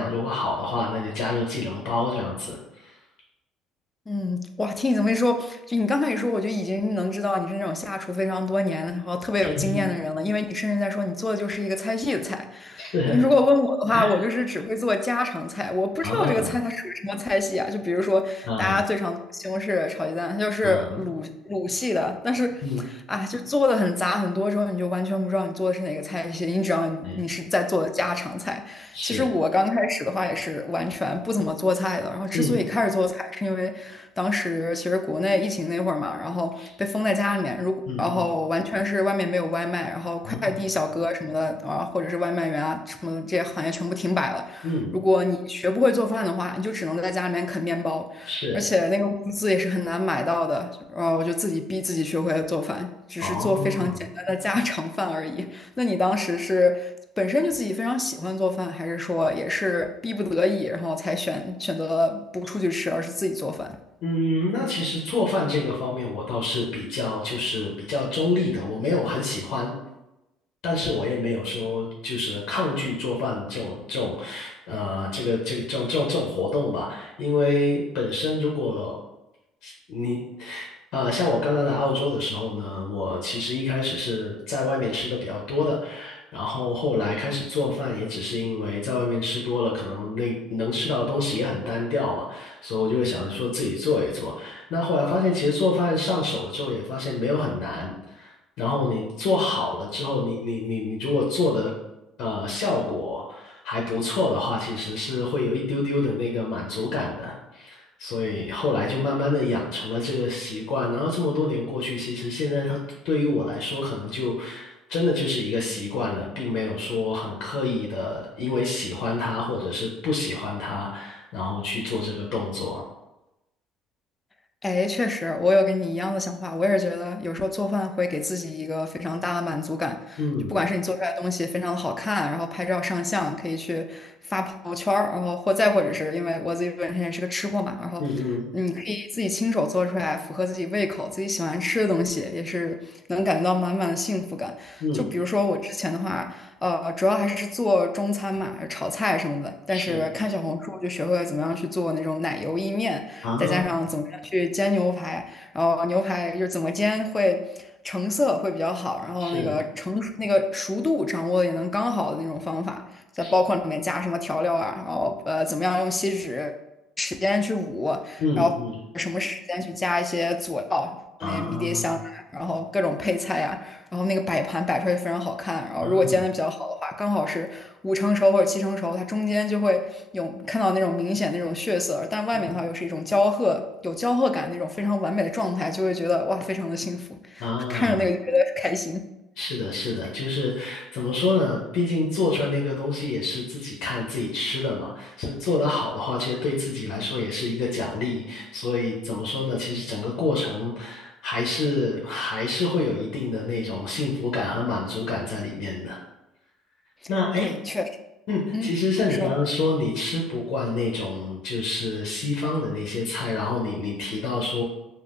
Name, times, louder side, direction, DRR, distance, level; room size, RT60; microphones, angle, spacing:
voice 1, 0.0-3.0 9.7-9.8 12.8-13.2 13.9-14.2 16.0-16.6 18.5-18.8 20.6-21.0 22.6-22.8 27.0-27.2 28.9-29.3 32.3-32.6 36.6-36.7 37.9-38.3 40.2-40.6 44.6-44.9 48.3-48.6 53.2-53.9 64.0-69.7 70.6-79.0 79.6-101.7 102.2-112.8 113.0-122.8 130.2-130.5 138.0-138.5 144.8-145.0 149.7-150.0 153.2-153.7 159.2-159.6 163.2-163.3 168.2-168.7 171.2-172.0 175.8-176.2 187.4-188.0 189.4-206.0 207.1-207.5 208.3-214.6, left 3 dB, 70° left, -2 dB, 0.5 m, -27 dB
voice 2, 4.1-22.6 23.1-44.7 44.9-56.9 57.2-63.8 124.6-130.2 130.5-138.1 138.5-166.5 167.0-168.5 168.9-189.1 207.4-207.8 208.5-208.7 209.2-209.3, left 2 dB, 20° left, 7 dB, 0.3 m, -26 dB
3.4 x 2.3 x 2.4 m, 0.94 s
supercardioid pair, 85°, 0 cm